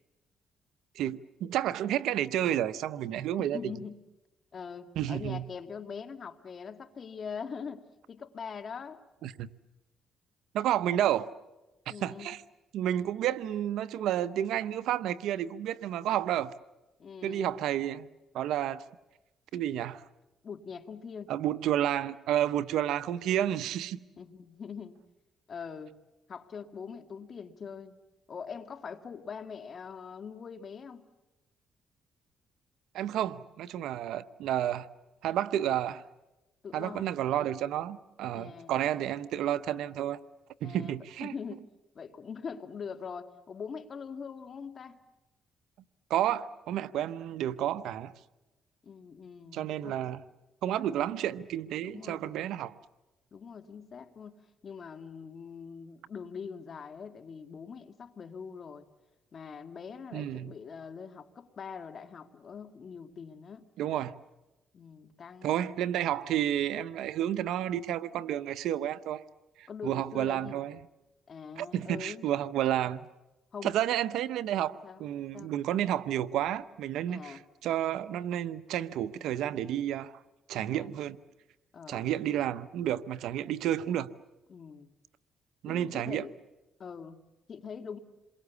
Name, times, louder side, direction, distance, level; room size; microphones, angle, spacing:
voice 1, 0.9-3.7 5.0-5.4 9.2-9.5 10.5-11.3 12.0-12.4 12.7-16.5 17.2-18.1 18.3-18.8 19.5-20.0 21.3-24.0 32.9-34.9 35.2-36.0 36.7-40.2 40.6-41.3 46.1-48.1 49.5-50.2 50.6-52.7 60.1-60.5 63.8-64.1 65.4-69.2 69.6-70.8 71.6-73.1 73.6-74.7 75.0-80.2 80.5-81.2 81.9-84.1 85.6-86.2, right 11 dB, 85° right, 0.9 m, -31 dB
voice 2, 3.4-4.0 4.5-9.0 11.9-12.4 17.0-17.6 20.4-21.3 24.2-25.0 25.5-26.0 26.3-28.0 28.3-31.1 36.6-37.1 38.3-38.8 40.6-41.7 41.9-45.0 48.8-50.0 51.8-52.4 53.3-58.9 59.3-63.7 64.7-65.5 69.7-70.6 71.3-72.3 73.5-73.7 74.8-75.1 75.3-75.5 77.1-77.4 80.6-81.0 81.7-82.2 84.5-84.9 85.6-86.3 86.8-87.2 87.5-88.0, left 6 dB, 50° left, 2.1 m, -43 dB
28.0 x 22.5 x 8.3 m
cardioid pair, 90°, 0 cm